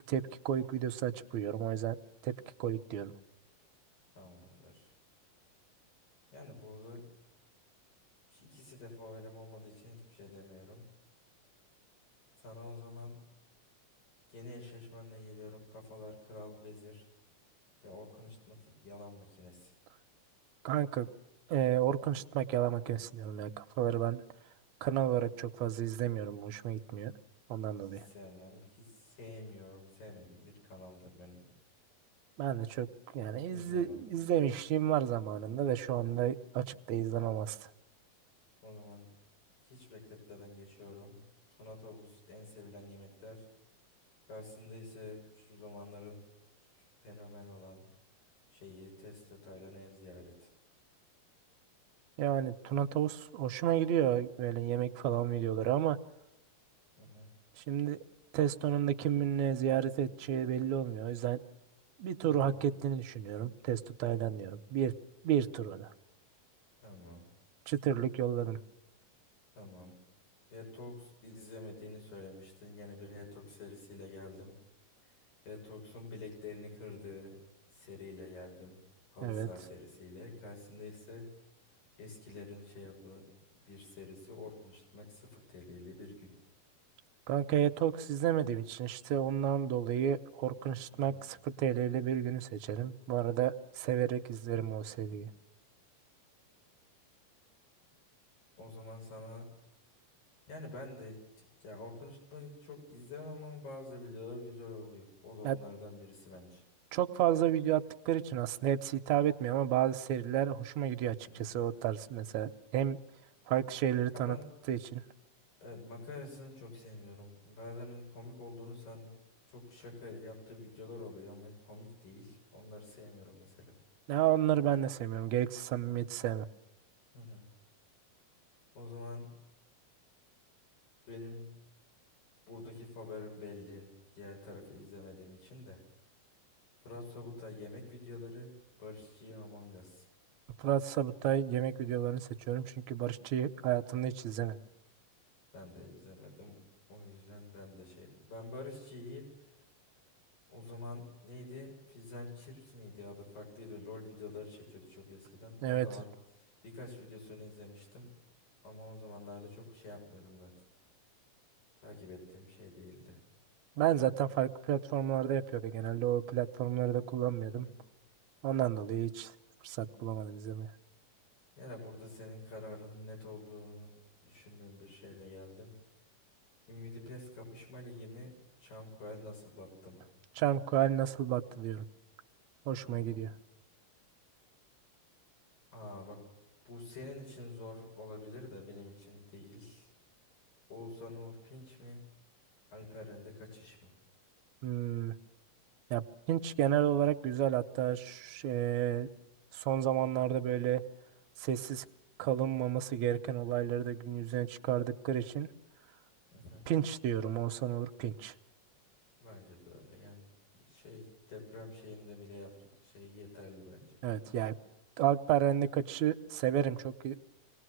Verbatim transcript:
Tepki kolik videosu açıp uyuyorum. O yüzden tepki kolik diyorum. Tamamdır. Yani burada ikisi de favorim olmadığı için hiçbir şey demiyorum. Sana o zaman yeni eşleşmenle geliyorum. Kafalar Kral Vezir ve Orkun Işıtmak Yalan Makinesi. Kanka e, Orkun Işıtmak Yalan Makinesi diyorum ya. Kafaları ben kanal olarak çok fazla izlemiyorum. Hoşuma gitmiyor. Ondan dolayı. Sevmem. Hiç sevmiyorum. Sevmediğim bir kanaldır benim. Ben de çok yani izle, izlemişliğim var zamanında da şu anda açıp da izlemem aslında. O zaman hiç bekletmeden geçiyorum. Tuna Tavus En Sevilen Yemekler. Karşısında ise şu zamanların fenomen olan şeyi Tester Taylan Ev Ziyareti. Yani Tuna Tavus hoşuma gidiyor böyle yemek falan videoları ama hı hı. Şimdi Testo'nun da kiminle ziyaret edeceği belli olmuyor. O yüzden bir turu hak ettiğini düşünüyorum. Testo Taylan diyorum. Bir, bir turu da. Tamam. Çıtırlık yolladım. Tamam. Hetox izlemediğini söylemiştin. Yeni bir Hetox serisiyle geldim. Hetox'un bileklerini kırdığı seriyle geldim. Halı evet. serisiyle. Karşısında ise eskilerin şey yaptığı bir serisi Orkun Işıtmak sıfır T L'li bir gün. Kanka Hetox izlemediğim için işte ondan dolayı Orkun Işıtmak sıfır T L'li bir günü seçerim. Bu arada severek izlerim o seriyi. O zaman sana yani ben de ya Orkun Işıtmak'ı çok izlemem ama bazı videolar güzel oluyor. O da onlardan birisi bence. Çok fazla video attıkları için aslında hepsi hitap etmiyor ama bazı seriler hoşuma gidiyor açıkçası o tarz mesela. Hem farklı şeyleri tanıttığı için. Evet, makarasını çok sevmiyorum. Bazen komik olduğunu sen çok şaka yaptığı videolar oluyor ama komik değil. Onları sevmiyorum mesela. Ya onları ben de sevmiyorum. Gereksiz samimiyeti sevmem. Hı hı. O zaman benim buradaki favorim belli. Diğer tarafı izlemediğim için de. Fırat Sabutay yemek videoları, Barışçı'yı Among Us. Fırat Sabutay yemek videolarını seçiyorum çünkü Barışçı'yı hayatımda hiç izlemedim. Ben de izlemedim. O yüzden ben de şey. Ben Barışçı'yı o zaman neydi? Fizan Çift miydi adı farklıydı. LOL videoları çekiyordu çok eskiden. Evet. Ama birkaç videosunu izlemiştim. Ama o zamanlarda çok şey yapmıyordum zaten. Takip ettiğim şey değildi. Ben zaten farklı platformlarda yapıyordu genelde. O platformları da kullanmıyordum. Ondan dolayı hiç fırsat bulamadım izlemeye. Yani burada senin kararın net olduğunu düşündüğüm bir şeyle geldim. Ümidi Pes Kapışma Ligi mi? Çamkuel Nasıl Battı mı? Çamkuel Nasıl Battı diyorum. Hoşuma gidiyor. Aa bak bu senin için zor olabilir de benim için değil. Oğuzhan Uğur Pinç mi? Alperen'de Kaçış mı? Hmm. Ya Pinç genel olarak güzel, hatta şey, son zamanlarda böyle sessiz kalınmaması gereken olayları da gün yüzüne çıkardıkları için Pinç diyorum. Oğuzhan Uğur Pinç. Bence de öyle. Yani şey deprem şeyinde bile yaptık şey yeterli bence. Evet yani Alperen'de Kaçış'ı severim, çok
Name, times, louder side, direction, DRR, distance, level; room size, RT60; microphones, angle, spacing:
voice 1, 0.1-2.0 2.2-2.3 2.6-3.1 20.6-21.1 21.5-24.2 24.8-27.1 27.5-28.1 32.4-32.9 33.1-37.7 52.2-56.0 57.6-58.0 58.3-61.4 62.0-64.9 65.2-65.9 67.7-68.6 79.2-79.5 87.3-95.3 105.4-105.6 106.9-113.0 113.5-114.4 114.7-115.0 124.1-126.5 140.6-144.6 155.6-155.9 163.8-167.7 168.4-169.3 169.6-170.7 180.4-181.8 182.7-183.3 194.6-195.1 195.9-199.1 199.5-200.8 201.4-201.8 202.2-205.5 206.7-208.3 214.0-214.6 215.0-217.3, right 11 dB, 70° right, 6 dB, 1.9 m, -31 dB
voice 2, 4.2-4.9 6.3-7.1 8.3-10.8 12.4-13.2 14.3-17.1 17.8-19.7 27.8-31.5 33.5-34.0 38.6-39.1 39.6-41.3 41.6-43.5 44.3-46.2 47.0-47.9 48.5-50.5 57.0-57.3 62.2-62.5 66.8-67.3 69.6-70.0 70.5-74.5 75.0-75.1 75.4-77.3 77.7-78.8 79.1-81.3 82.0-83.2 83.7-86.3 90.9-91.3 98.6-99.5 100.5-106.6 111.3-111.6 114.1-114.5 115.6-119.1 119.5-123.8 127.1-127.5 128.8-129.3 131.1-131.5 132.5-135.8 136.8-138.5 138.8-140.1 145.5-146.6 146.9-149.3 150.5-156.1 156.4-158.1 158.6-160.5 161.8-163.2 167.4-167.8 171.6-173.9 174.2-175.8 176.7-180.1 182.8-183.2 185.7-186.2 186.7-189.9 190.7-192.0 192.7-193.9 206.3-206.7 209.2-214.2, left 2 dB, 85° left, 0 dB, 9.3 m, -48 dB
26.0 x 19.0 x 6.3 m, 0.89 s
omnidirectional pair, 3.9 m